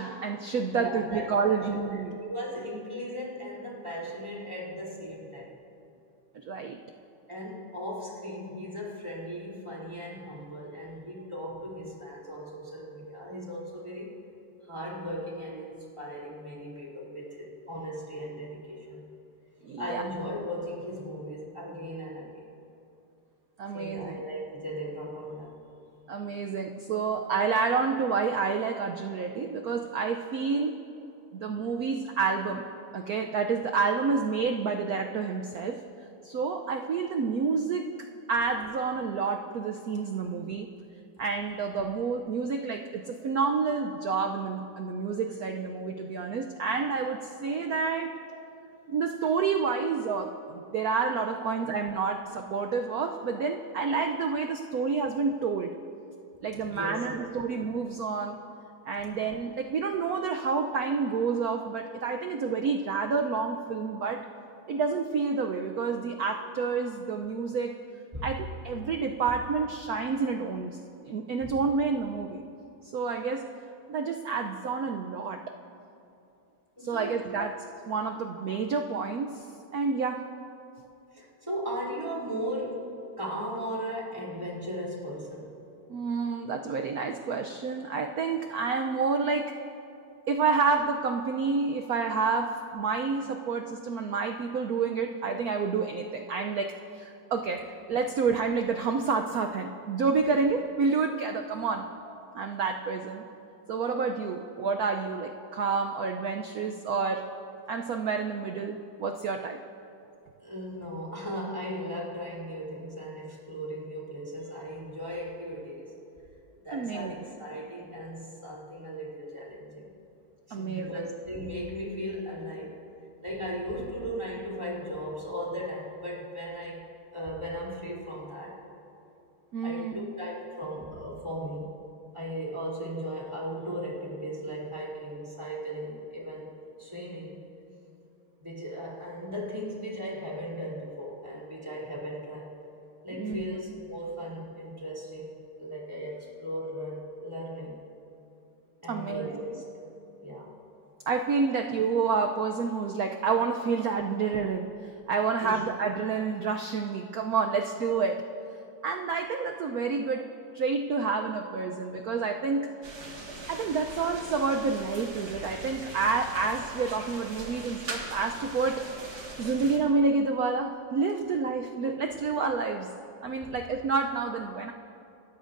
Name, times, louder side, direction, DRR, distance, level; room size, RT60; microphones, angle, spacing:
voice 1, 0.0-2.1 6.3-6.8 19.6-20.0 23.6-24.2 26.1-30.8 31.3-32.6 32.9-35.8 36.2-40.7 41.2-48.2 48.9-55.7 56.4-58.4 58.9-64.3 64.7-67.7 68.2-70.7 71.1-72.4 72.9-73.5 73.9-75.5 76.8-77.6 77.9-79.4 79.7-80.2 85.9-89.6 90.3-101.9 102.3-103.2 103.7-107.3 107.7-109.6 116.7-117.1 120.5-121.0 129.5-130.1 143.2-143.6 148.9-149.3 151.1-154.7 155.1-158.3 158.8-160.3 160.5-162.8 163.5-168.9 169.4-172.9 173.2-174.7, right 5 dB, 80° right, 4 dB, 0.8 m, -29 dB
voice 2, 0.8-5.6 7.3-14.1 14.6-19.1 19.8-22.5 23.7-25.6 47.1-47.2 48.3-48.4 56.6-57.5 68.1-68.3 71.4-71.5 76.8-77.4 81.1-82.9 83.2-85.5 102.0-102.1 110.4-115.9 116.6-119.9 120.5-122.8 123.2-128.6 129.6-131.7 132.1-136.5 136.8-137.4 138.4-142.5 143.0-147.8 148.8-149.6 150.2-150.5 155.4-155.6 173.4-173.5, equal, 15° right, -6 dB, 2.8 m, -37 dB
sound 1, 162.8-169.8, right 2 dB, 50° right, 2.1 m, -41 dB
29.0 x 13.5 x 2.5 m, 2.6 s
omnidirectional pair, 2.3 m